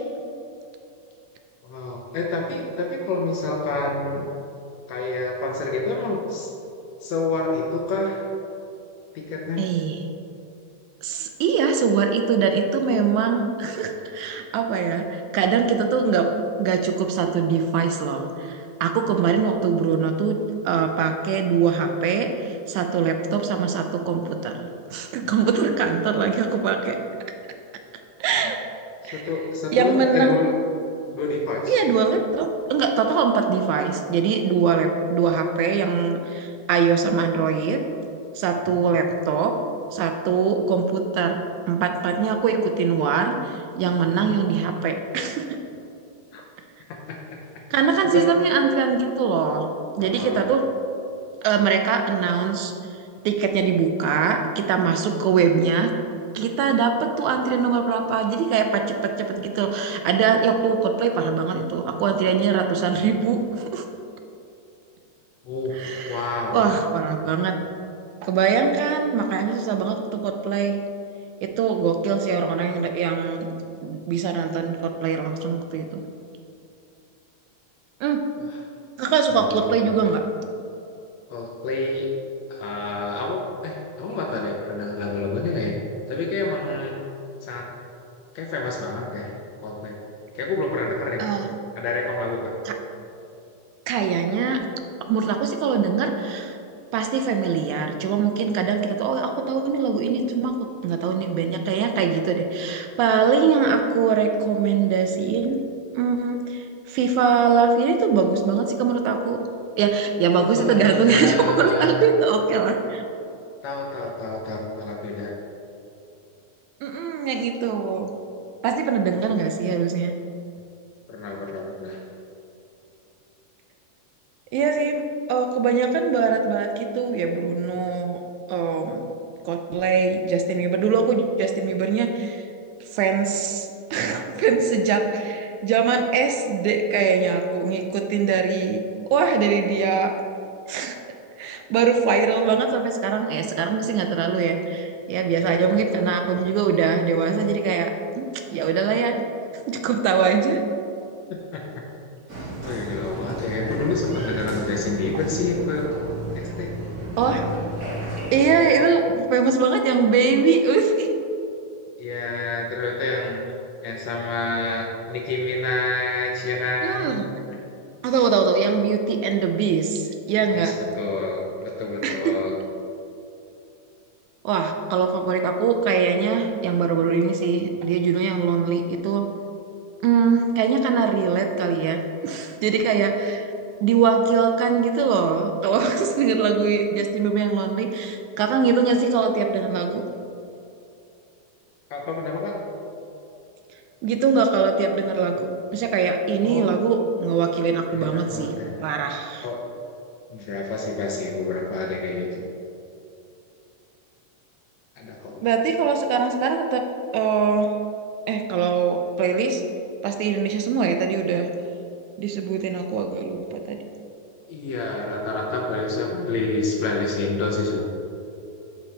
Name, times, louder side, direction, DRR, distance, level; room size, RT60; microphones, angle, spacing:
voice 1, 1.6-4.3 4.9-6.5 7.0-8.2 9.1-9.7 29.1-30.5 31.0-31.7 38.7-38.8 44.2-44.3 46.3-46.4 47.1-47.2 47.9-48.3 50.0-50.4 65.4-66.7 79.3-79.9 81.3-82.1 82.5-85.8 86.1-87.0 87.4-87.6 88.3-89.3 89.6-89.9 90.3-91.3 91.8-92.5 110.4-111.9 113.6-115.3 121.1-122.0 145.4-145.8 151.5-151.6 152.4-155.9 156.3-156.7 158.5-158.9 162.0-163.4 163.8-167.1 170.5-172.6 191.9-192.5 196.4-196.7 197.9-198.7 199.4-199.6 200.3-202.4 205.0-205.3 214.5-217.8, left 3 dB, 75° left, 0 dB, 1.7 m, -28 dB
voice 2, 9.6-10.0 11.0-16.3 16.6-20.4 20.7-27.0 28.2-28.6 29.0-29.3 29.7-30.4 31.7-37.8 38.4-39.6 39.9-41.4 41.7-45.6 47.7-49.7 50.0-50.7 51.4-52.7 53.3-55.9 56.3-63.8 65.7-66.3 66.5-67.5 68.2-70.8 71.4-73.5 73.8-76.0 78.0-78.3 79.0-80.3 91.2-91.5 92.7-92.8 93.9-94.6 95.0-96.6 96.9-100.5 100.8-105.6 106.0-109.4 109.8-113.0 116.8-118.1 118.6-120.1 124.5-128.2 128.5-129.0 129.5-132.4 132.9-138.8 139.1-140.1 140.7-141.0 141.4-147.9 148.2-149.2 149.7-150.6 157.2-157.5 158.3-161.1 166.8-167.3 168.0-170.8 172.0-172.4 174.5-179.3 180.0-183.5 183.8-190.0 194.0-198.6 198.8-199.5 205.4-206.8 207.1-207.7 208.3-209.6 210.0-211.5 212.2-213.8, right 6 dB, 80° right, 6 dB, 1.9 m, -22 dB
Applause, 152.3-158.4, right 1 dB, 50° right, 1.0 m, -32 dB
7.0 x 6.0 x 3.2 m, 2.7 s
omnidirectional pair, 3.5 m